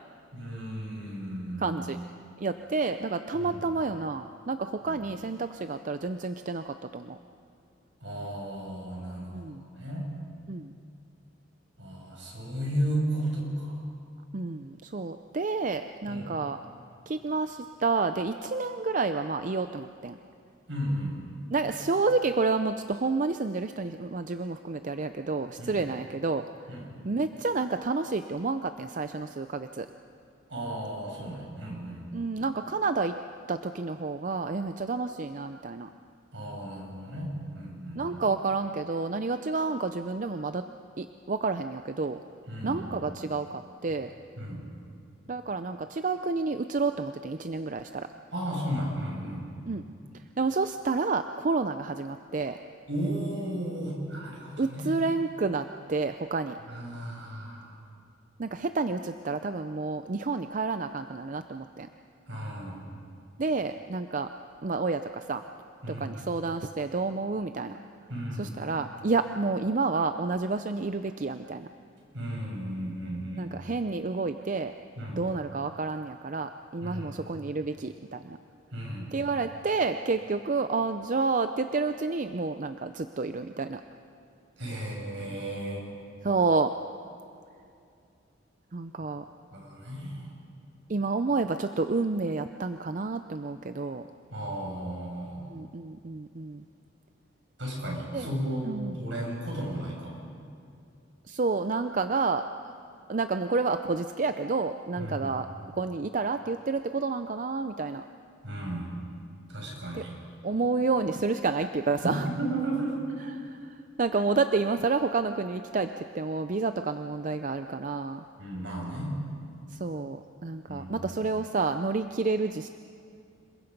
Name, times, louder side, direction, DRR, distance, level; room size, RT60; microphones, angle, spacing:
voice 1, 0.3-1.8 3.4-3.6 4.9-5.0 8.0-10.0 11.8-13.8 16.1-16.3 20.7-21.2 25.6-25.8 26.7-26.8 30.5-32.0 36.3-38.2 42.5-42.8 44.4-44.6 48.3-49.4 52.9-54.9 56.7-57.7 62.3-62.8 65.8-66.2 68.1-68.6 72.1-73.5 75.0-75.2 76.8-77.1 78.7-79.1 84.6-85.8 89.5-90.3 94.3-95.4 97.6-98.7 99.0-100.2 105.0-105.3 108.4-108.9 109.5-110.1 112.0-113.0 118.4-119.1 120.7-121.1, right 1 dB, 70° right, -1 dB, 6.5 m, -34 dB
voice 2, 1.6-2.0 2.4-7.2 9.3-9.6 10.5-10.7 14.3-16.6 17.1-20.2 21.5-26.5 27.0-29.9 32.1-33.1 33.5-35.9 37.9-40.7 41.0-42.2 42.6-44.1 45.3-48.1 49.6-49.9 50.4-52.6 54.6-56.6 58.4-61.9 63.4-64.3 64.6-65.4 66.0-67.8 68.4-71.7 73.4-74.7 75.2-78.4 79.1-83.8 86.2-86.7 88.7-89.2 90.9-94.0 95.5-96.6 98.1-98.3 98.6-99.0 101.3-102.7 103.1-105.5 105.7-108.0 109.9-110.1 110.4-112.3 113.2-118.2 119.7-122.7, right 3 dB, 40° right, 9 dB, 0.5 m, -29 dB
27.0 x 22.5 x 5.3 m, 2.5 s
head